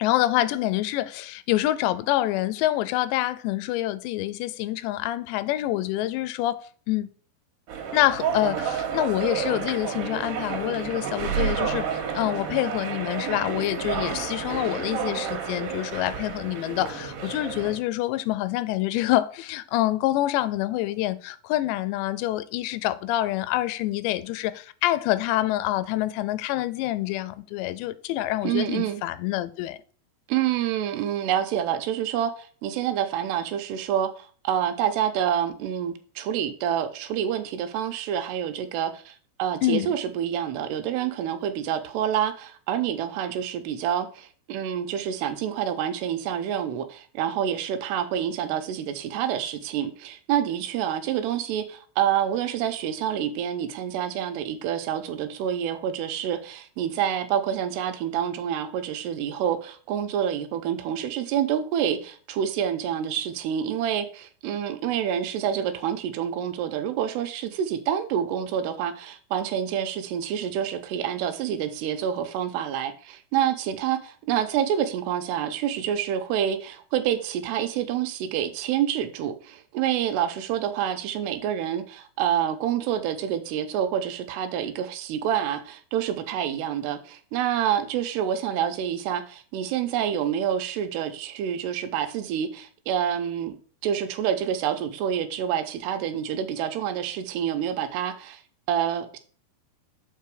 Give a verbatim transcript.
然后的话就感觉是有时候找不到人，虽然我知道大家可能说也有自己的一些行程安排，但是我觉得就是说，嗯，那和呃，那我也是有自己的行程安排，我为了这个小组作业就是，嗯，我配合你们是吧？我也就是也牺牲了我的一些时间，就是说来配合你们的。我就是觉得就是说，为什么好像感觉这个，嗯，沟通上可能会有一点困难呢？就一是找不到人，二是你得就是艾特他们啊，他们才能看得见这样，对，就这点儿让我觉得挺嗯嗯。烦的，对。嗯嗯，了解了。就是说你现在的烦恼就是说，呃，大家的嗯处理的处理问题的方式，还有这个呃节奏嗯，是不一样的。有的人可能会比较拖拉，而你的话就是比较嗯，就是想尽快的完成一项任务，然后也是怕会影响到自己的其他的事情。那的确啊，这个东西，呃，无论是在学校里边，你参加这样的一个小组的作业，或者是你在包括像家庭当中呀，或者是以后工作了以后跟同事之间都会出现这样的事情，因为，嗯，因为人是在这个团体中工作的，如果说是自己单独工作的话，完成一件事情，其实就是可以按照自己的节奏和方法来。那其他那在这个情况下，确实就是会会被其他一些东西给牵制住。因为老实说的话，其实每个人呃工作的这个节奏或者是他的一个习惯啊，都是不太一样的。那就是我想了解一下，你现在有没有试着去就是把自己嗯。就是除了这个小组作业之外，其他的你觉得比较重要的事情，有没有把它呃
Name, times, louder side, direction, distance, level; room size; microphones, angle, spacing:
voice 1, 0.0-7.1 7.9-29.8 39.6-39.9, left 15 dB, 90° left, 2.9 m, -26 dB
sound 1, 7.7-17.8, right 7 dB, 60° right, 2.6 m, -30 dB
voice 2, 28.4-29.0 30.3-93.6 93.8-98.4 98.7-99.2, right 9 dB, 80° right, 2.8 m, -27 dB
7.5 x 4.7 x 4.7 m
omnidirectional pair, 4.9 m